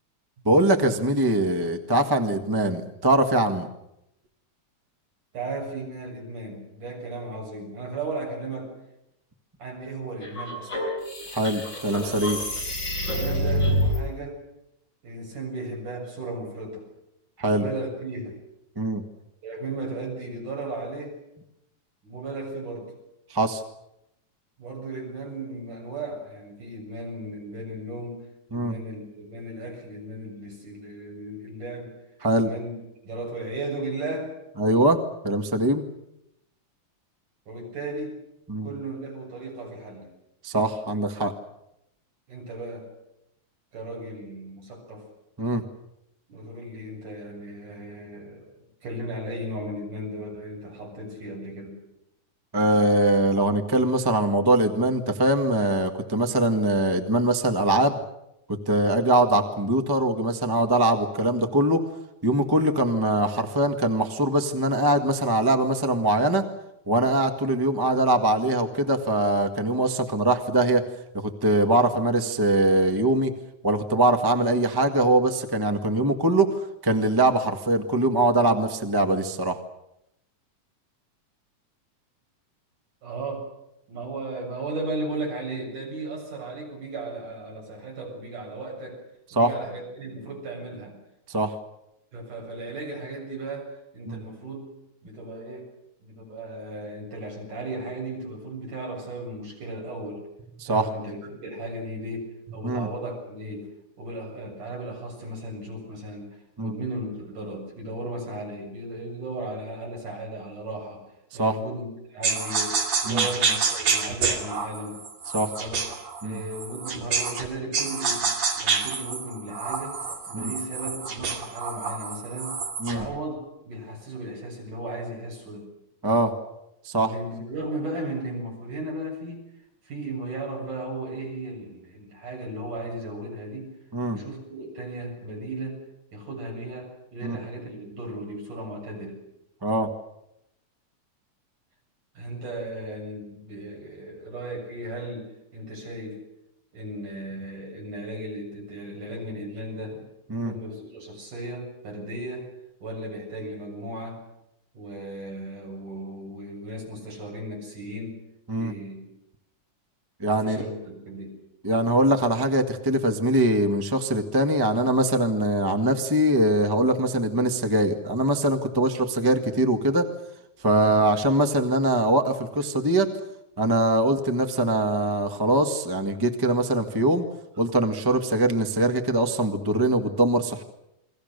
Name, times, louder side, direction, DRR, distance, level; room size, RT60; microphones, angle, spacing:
voice 1, 0.4-3.7 11.3-12.4 17.4-17.7 18.7-19.0 23.3-23.6 28.5-28.7 32.2-32.5 34.6-35.0 35.2-35.8 38.5-38.7 40.4-41.3 45.4-45.6 52.5-58.0 58.7-61.8 62.2-66.4 66.9-70.8 71.1-73.3 73.6-79.6 89.3-89.5 91.3-91.5 94.1-94.2 100.6-100.8 102.6-102.9 106.6-106.8 111.4-111.6 113.1-113.3 115.3-115.5 116.2-116.4 120.3-120.5 122.8-123.1 126.0-126.3 126.8-127.1 133.9-134.2 137.2-137.4 139.6-139.9 150.3-150.5 158.5-158.7 160.2-160.6 161.6-170.1 170.6-173.1 173.6-177.2 177.6-180.6, right 1 dB, 15° right, 6 dB, 0.9 m, -22 dB
voice 2, 5.3-8.7 9.6-10.9 13.0-14.4 15.0-16.8 17.5-18.4 19.4-21.2 22.0-22.9 24.6-28.2 28.5-32.0 32.3-32.7 33.0-34.4 37.5-38.2 38.6-40.1 42.3-42.9 43.7-45.1 46.3-48.5 48.8-51.8 83.0-83.5 83.9-89.0 89.3-90.9 92.1-94.6 95.0-95.7 96.0-100.3 100.7-103.7 104.0-111.0 111.3-112.8 113.0-115.0 115.4-115.8 116.2-120.0 120.3-122.6 122.9-123.4 123.7-125.7 127.0-129.4 129.8-133.7 134.1-135.8 136.1-139.2 142.2-146.2 146.7-150.0 150.3-152.5 152.8-154.2 154.7-158.2 158.6-159.0 160.3-161.4, right 2 dB, 80° right, 0 dB, 9.1 m, -35 dB
sound 1, 10.2-14.0, equal, 35° left, 7.7 m, -27 dB
sound 2, 112.2-117.5 117.7-123.0, right 5 dB, 60° right, 3.7 m, -28 dB
29.5 x 22.5 x 6.7 m, 0.84 s
omnidirectional pair, 3.5 m